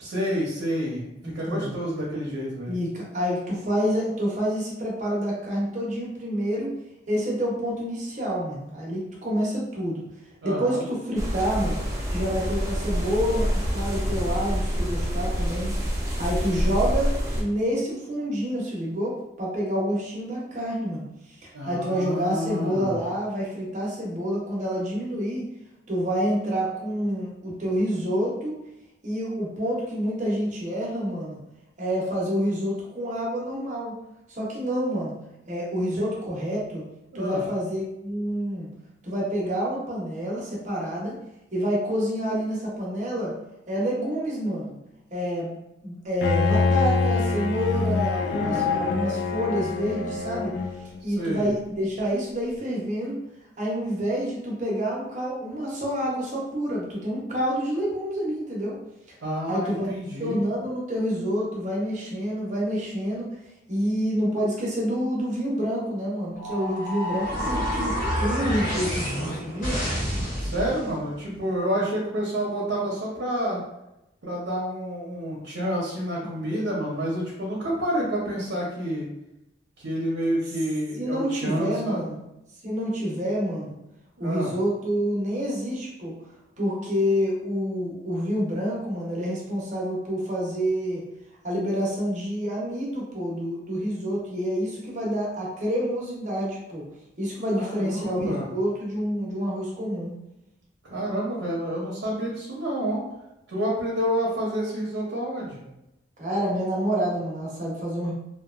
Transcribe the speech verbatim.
Sei, sei. Fica gostoso daquele jeito, velho. Fica. Aí tu faz, tu faz esse preparo da carne todinho primeiro. Esse é teu ponto inicial, mano. Ali tu começa tudo. Depois uhum. que tu fritar, mano, tu já vai colocar cebola, alho, teu alho, se tu gostar também. Aí tu joga nesse fundinho, se ligou? Pra pegar o gostinho da carne, mano. Aí tu vai jogar a cebola lá, vai fritar a cebola. Quando ela diminuir, tu vai entrar com o teu risoto. E o ponto que muita gente erra, mano, é fazer o risoto com água normal. Só que não, mano. É, o risoto correto, tu vai fazer com... Tu vai pegar uma panela separada e vai cozinhar ali nessa panela é, legumes, mano. É, é, batata, cenoura, algumas folhas verdes, sabe? E Sim. tu vai deixar isso daí fervendo. Aí, ao invés de tu pegar um caldo, uma só água, só pura, tu tem um caldo de legumes ali, entendeu? Ah, aí tu vai funcionando no teu risoto, vai mexendo, vai mexendo. E não pode esquecer do, do vinho branco, né, mano? Porque o vinho branco é sério, mano? Tipo, eu achei que o pessoal botava só pra, pra dar um, um tchan assim na comida, mano. Mas eu, tipo, nunca parei pra pensar que, que ele meio que se é não um tchan, tiver, mano. Se não tiver, mano, o ah. risoto nem existe, pô. Porque o, o vinho branco, mano, ele é responsável por fazer a liberação de amido, pô, do, do risoto. E é isso que vai dar a cremosidade, pô. Isso que vai diferenciar o risoto de um, de um arroz comum. Caramba, velho, eu não sabia disso não. Tu aprendeu a fazer esse risoto aonde? Cara, minha namorada, mano, ela sabe fazer um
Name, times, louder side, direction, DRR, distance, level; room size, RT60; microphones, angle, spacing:
voice 1, 0.0-2.7 10.4-10.8 21.5-23.0 35.8-36.1 37.1-37.4 51.0-51.5 59.2-60.4 70.4-73.6 74.2-79.1 79.8-82.1 84.2-84.5 97.5-98.5 100.8-103.0 103.5-105.6, equal, 90° right, -5 dB, 0.7 m, -29 dB
voice 2, 1.2-1.7 2.7-6.7 7.1-10.0 10.4-11.8 12.1-15.7 16.0-21.0 21.4-25.4 25.9-28.5 29.0-31.4 31.8-33.9 34.3-35.1 35.5-36.8 37.1-38.7 39.0-41.2 41.5-43.3 43.7-44.7 45.1-45.6 45.8-50.5 51.0-53.2 53.6-58.8 59.5-59.9 60.2-63.3 63.7-69.8 76.5-76.6 81.0-82.2 82.6-83.7 84.2-86.1 86.6-91.0 91.4-96.8 97.2-100.1 106.2-108.1, equal, 40° right, -4 dB, 0.7 m, -28 dB
sound 1, 11.2-17.4, equal, 15° right, 0.4 m, -27 dB
Bowed string instrument, 46.2-51.0, left 4 dB, 70° left, 0.3 m, -25 dB
sound 2, 66.4-70.9, equal, 45° left, 1.0 m, -28 dB
2.8 x 2.2 x 2.4 m, 0.88 s
head